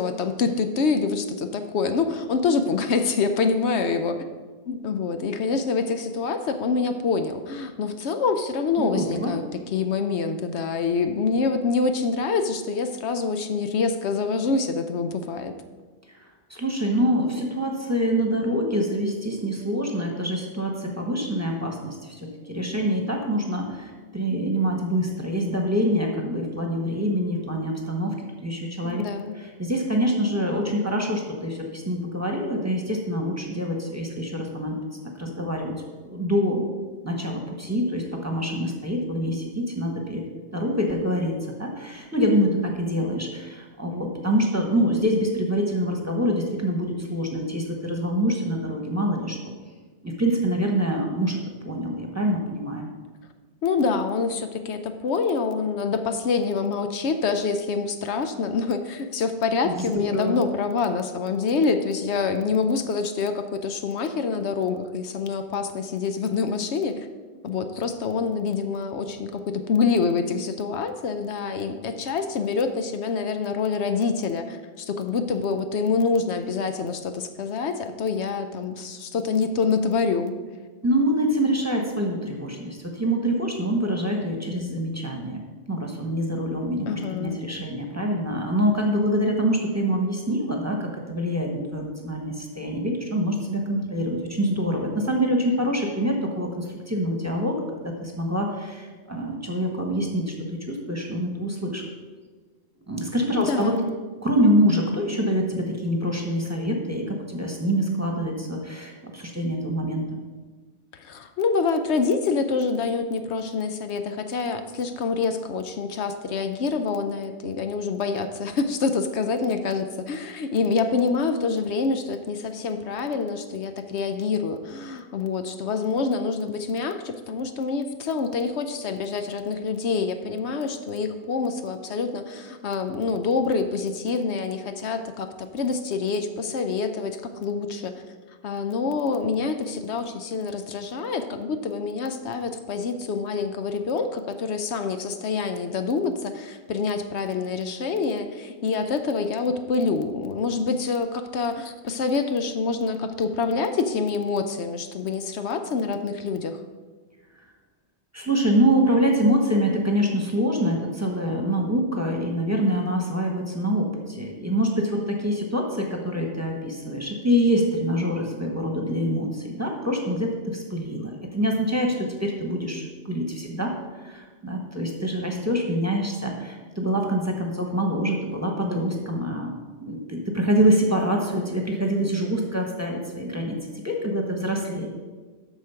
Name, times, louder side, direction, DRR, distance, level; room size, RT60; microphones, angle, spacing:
voice 1, 0.0-4.2 4.7-9.4 9.7-15.5 28.8-29.4 53.6-67.1 67.4-80.4 86.9-87.4 103.4-104.0 110.9-138.0 138.4-156.6, left 4 dB, 75° left, 8 dB, 0.9 m, -26 dB
voice 2, 8.8-9.3 16.5-28.2 28.4-29.0 29.3-34.8 35.2-35.7 36.0-36.6 37.0-40.2 40.5-41.3 41.6-49.4 50.0-51.4 51.6-52.8 59.6-60.4 80.8-85.4 85.7-100.3 100.7-101.9 102.9-103.8 104.2-110.0 158.1-173.7 174.0-179.5 179.8-183.6 183.8-184.9, equal, 15° right, 1 dB, 1.1 m, -25 dB
8.1 x 6.4 x 5.6 m, 1.4 s
omnidirectional pair, 1.2 m